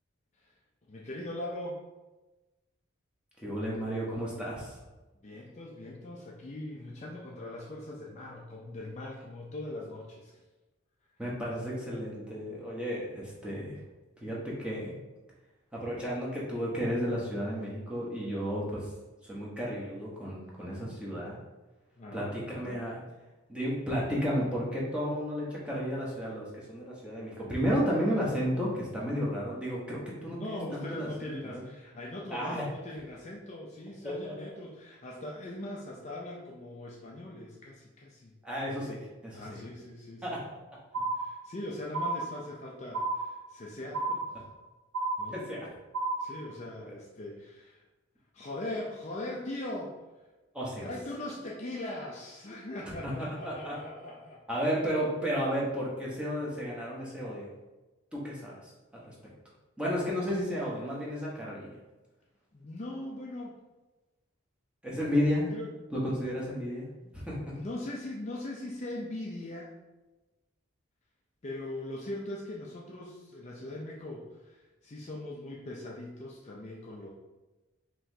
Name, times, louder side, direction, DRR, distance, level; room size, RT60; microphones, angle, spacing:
voice 1, 0.9-1.8 5.2-10.4 11.4-11.5 22.0-22.4 30.3-38.3 39.3-40.4 41.0-44.1 45.2-45.4 46.2-47.8 48.3-49.9 50.8-54.4 62.5-63.5 65.5-65.7 67.0-67.1 67.5-69.8 71.4-77.1, left 1 dB, 35° left, -2 dB, 0.4 m, -40 dB
voice 2, 3.4-4.7 11.2-13.8 14.2-14.9 15.7-18.9 19.2-21.4 22.1-23.0 23.5-31.6 32.3-32.7 34.2-34.3 38.4-39.6 40.2-40.4 45.3-45.6 50.5-50.9 53.0-53.8 54.5-57.5 58.1-58.6 58.9-59.1 59.8-61.7 64.8-65.5 65.9-66.9 67.1-67.4, equal, 5° right, -6 dB, 1.0 m, -32 dB
sound 1, 40.9-41.6 41.9-42.6 42.9-43.6 43.9-44.6 44.9-45.6 45.9-46.6, right 3 dB, 80° right, 0.5 m, -33 dB
5.5 x 3.0 x 2.7 m, 1.1 s
head